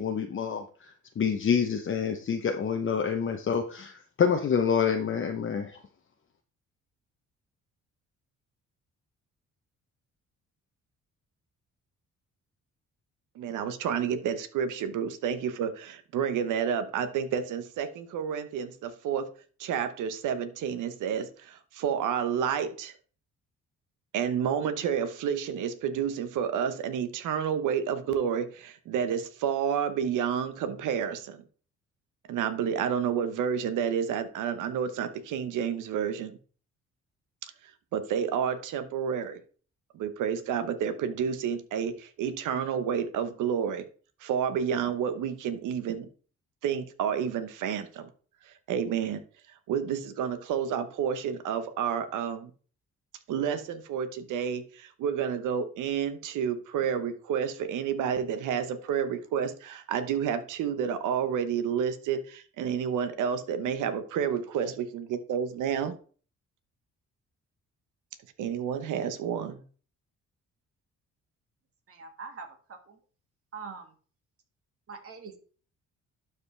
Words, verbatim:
when we um, be Jesus and see God when we know, amen. So pray much to the Lord, amen, amen. Man, I was trying to get that scripture, Bruce. Thank you for bringing that up. I think that's in Second Corinthians, the fourth chapter, seventeen. It says, for our light and momentary affliction is producing for us an eternal weight of glory that is far beyond comparison. And I believe, I don't know what version that is. I, I, I know it's not the King James Version, but they are temporary. We praise God, but they're producing a eternal weight of glory far beyond what we can even think or even fathom. Amen. Well, this is going to close our portion of our um, lesson for today. We're going to go into prayer requests for anybody that has a prayer request. I do have two that are already listed, and anyone else that may have a prayer request, we can get those now. If anyone has one. Um, my eighty,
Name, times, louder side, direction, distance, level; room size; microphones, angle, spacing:
voice 1, 0.0-5.7, left 7 dB, 40° left, 0.8 m, -27 dB
voice 2, 13.3-19.3 19.6-22.9 24.1-31.4 32.3-36.4 37.4-37.5 37.9-39.4 39.9-43.9 44.2-46.1 46.6-48.1 48.5-49.2 49.7-52.5 53.3-65.9 68.4-69.6, right 8 dB, 85° right, 1.1 m, -30 dB
voice 3, 71.9-73.0 73.5-73.8 74.9-75.4, right 5 dB, 50° right, 2.1 m, -43 dB
12.0 x 4.9 x 3.3 m
cardioid pair, 90°, 30 cm